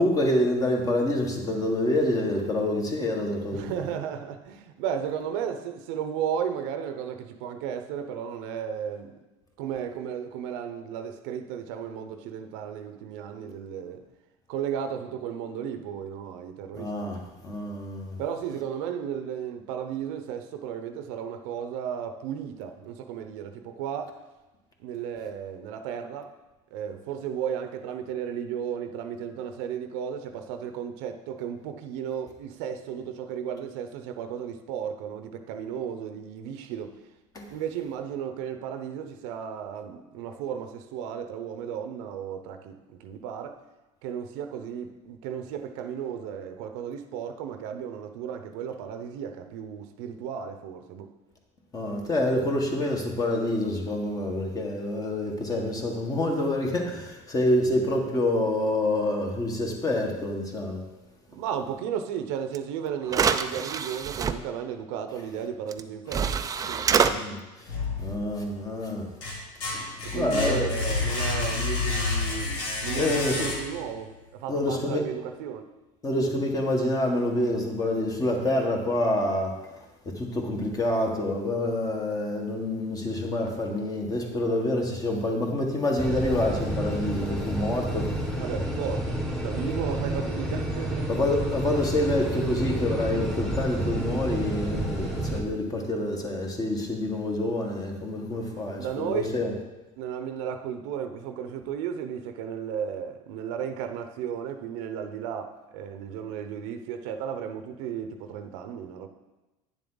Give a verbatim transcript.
Comunque che andare in paradiso settanta due vergini, speravo che c'era. Beh, secondo me se, se lo vuoi magari è una cosa che ci può anche essere, però non è come, come, come l'ha descritta, diciamo, il mondo occidentale negli ultimi anni, delle, collegato a tutto quel mondo lì poi, no? Ai terroristi. Ah, ah. Però sì, secondo me nel, nel paradiso il sesso probabilmente sarà una cosa pulita, non so come dire, tipo qua nelle, nella terra. Eh, forse vuoi anche tramite le religioni, tramite tutta una serie di cose, c'è passato il concetto che un pochino il sesso, tutto ciò che riguarda il sesso sia qualcosa di sporco, no? Di peccaminoso, di viscido. Invece immagino che nel paradiso ci sia una forma sessuale tra uomo e donna o tra chi, chi vi pare, che non sia così, che non sia peccaminosa, è qualcosa di sporco, ma che abbia una natura anche quella paradisiaca, più spirituale forse. Boh. Oh, te hai riconoscimento sul paradiso secondo me, perché eh, ci hai pensato molto, perché sei, sei proprio sei esperto, diciamo. Ma un pochino sì, cioè nel senso io venendo dall'idea religiosa comunque avendo educato all'idea di paradiso inferno. Ah, ah. Guarda, eh, non riesco non riesco mica a immaginarmelo bene sul paradiso, sulla terra qua è tutto complicato, eh, non, non si riesce mai a fare niente. Io spero davvero che ci sia un paradiso. Ma come ti immagini di arrivarci al paradiso? Sei morto? Ma quando, quando sei vecchio così, che avrai ottanta anni che muori, cioè, devi ripartire, cioè, sei, sei di nuovo giovane, come, come fai? Da noi, nella, nella cultura in cui sono cresciuto io, si dice che nel, nella reincarnazione, quindi nell'aldilà, eh, nel giorno del giudizio, eccetera, avremo tutti tipo trenta anni, no?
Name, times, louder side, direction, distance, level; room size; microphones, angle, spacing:
voice 1, 0.0-3.9 16.7-18.1 37.3-37.4 51.7-60.8 67.0-69.0 69.7-70.7 73.0-73.4 74.5-75.0 76.0-79.5 80.0-88.1 91.1-99.5, left 1 dB, 25° left, 1.6 m, -27 dB
voice 2, 3.5-9.2 9.6-14.0 14.5-16.9 18.2-24.2 24.8-26.3 26.7-37.0 37.5-43.6 44.0-51.1 61.3-67.3 70.0-75.7 88.4-91.2 98.5-99.3 100.0-109.1, right 8 dB, 80° right, 0.8 m, -34 dB
CD Holder Open and Close, 62.5-62.6 63.1-64.3 65.7-65.8 66.1-67.1, right 6 dB, 25° right, 0.4 m, -25 dB
sound 1, 67.7-68.5 68.9-74.0, left 3 dB, 90° left, 2.2 m, -29 dB
sound 2, 86.0-95.4, right 1 dB, 5° left, 1.6 m, -30 dB
9.8 x 7.2 x 3.9 m
supercardioid pair, 125°, 15 cm